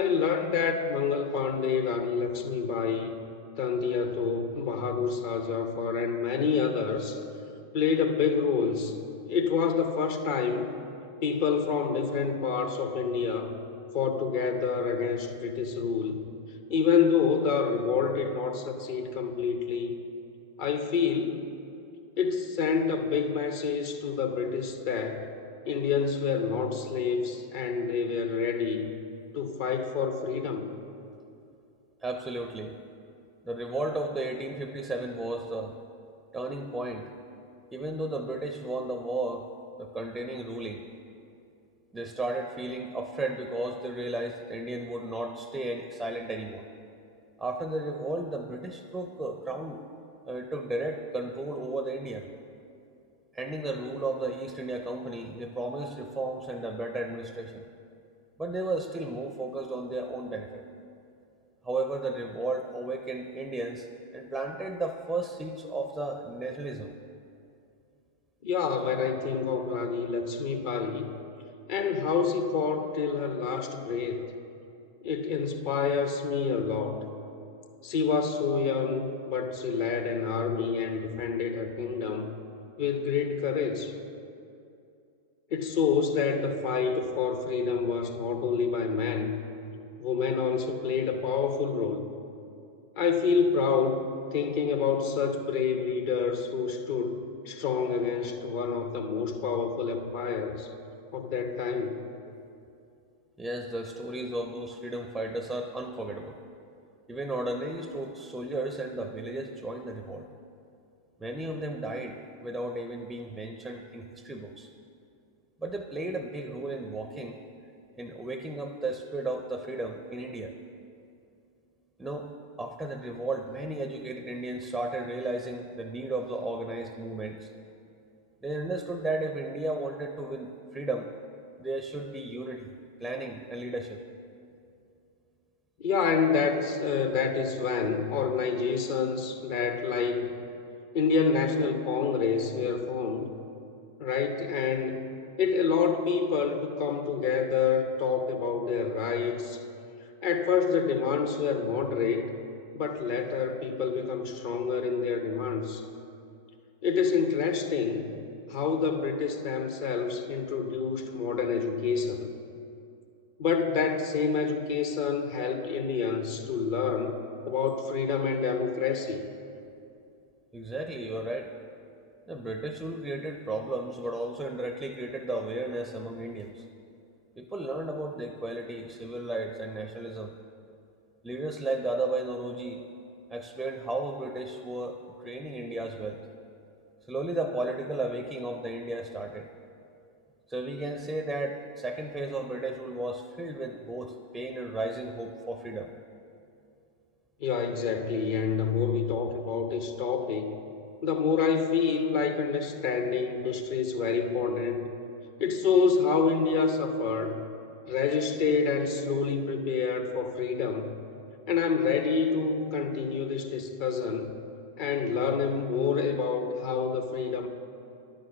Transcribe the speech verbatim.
learned that Mangal Pandey, Rani Lakshmi Bai, Tantiyato, Bahadur Shah Jafar, and many others played a big roles. It was the first time people from different parts of India fought together against British rule. Even though the revolt did not succeed completely, I feel it sent a big message to the British that Indians were not slaves and they were ready to fight for freedom. Absolutely. The revolt of the eighteen fifty-seven was the turning point. Even though the British won the war, the continuing ruling, they started feeling afraid because they realized Indian would not stay any- silent anymore. After the revolt, the British took uh, crown uh, took direct control over the India, ending the rule of the East India Company. They promised reforms and a better administration, but they were still more focused on their own benefit. However, the revolt awakened Indians and planted the first seeds of the nationalism. Yeah, when I think of Rani Lakshmi Bai and how she fought till her last breath, it inspires me a lot. She was so young, but she led an army and defended her kingdom with great courage. It shows that the fight for freedom was not only by men, women also played a powerful role. I feel proud thinking about such brave leaders who stood strong against one of the most powerful empires of that time. Yes, the stories of those freedom fighters are unforgettable. Even ordinary sto- soldiers and the villagers joined the revolt. Many of them died without even being mentioned in history books, but they played a big role in walking, in waking up the spirit of the freedom in India. You know, after the revolt, many educated Indians started realizing the need of the organized movements. They understood that if India wanted to win freedom, there should be unity, planning, and leadership. Yeah, and that's uh, that is when organizations that like Indian National Congress were formed, right? And it allowed people to come together, talk about their rights. At first, the demands were moderate, but later people become stronger in their demands. It is interesting how the British themselves introduced modern education, but that same education helped Indians to learn about freedom and democracy. Exactly, you are right. The British rule created problems but also indirectly created the awareness among Indians. People learned about the equality, civil rights, and nationalism. Leaders like Dadabhai Nauroji explained how British were draining India's wealth. Slowly, the political awakening of the India started. So we can say that second phase of British rule was filled with both pain and rising hope for freedom. Yeah, exactly. And the more we talk about this topic, the more I feel like understanding history is very important. It shows how India suffered, resisted, and slowly prepared for freedom. And I'm ready to continue this discussion and learn more about how the freedom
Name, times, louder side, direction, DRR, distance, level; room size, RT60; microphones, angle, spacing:
voice 1, 0.0-3.2 3.6-7.2 7.7-9.0 9.3-10.7 11.2-13.5 13.9-16.2 16.7-19.9 20.6-21.5 22.2-25.3 25.7-28.9 29.3-30.7 68.4-71.1 71.7-74.2 75.0-77.0 77.8-82.3 82.8-83.9 85.5-89.3 90.0-92.1 93.0-94.0 94.3-100.7 101.1-102.0 135.8-140.3 140.9-143.3 144.0-145.0 145.4-149.6 150.2-152.3 152.7-155.8 156.8-158.2 158.5-162.3 163.4-167.1 167.5-169.2 197.4-200.5 201.0-204.9 205.4-207.4 207.9-210.9 211.5-214.3 214.8-217.5, left 6 dB, 50° left, 6 dB, 0.9 m, -28 dB
voice 2, 32.0-32.8 33.4-35.8 36.3-37.1 37.7-39.5 39.8-40.9 41.9-46.7 47.4-49.8 50.3-52.3 53.3-57.6 58.4-60.6 61.6-63.9 64.1-66.9 103.4-106.4 107.1-110.3 111.2-114.7 115.6-117.4 118.0-120.5 122.0-127.5 128.4-131.1 131.6-132.7 133.0-134.0 170.5-171.5 172.3-176.7 177.4-180.4 181.2-182.8 183.3-186.2 187.1-189.5 190.5-195.9, right 2 dB, 10° right, 6 dB, 0.6 m, -34 dB
11.0 x 6.6 x 7.2 m, 2.6 s
figure-of-eight pair, 90°, 0 cm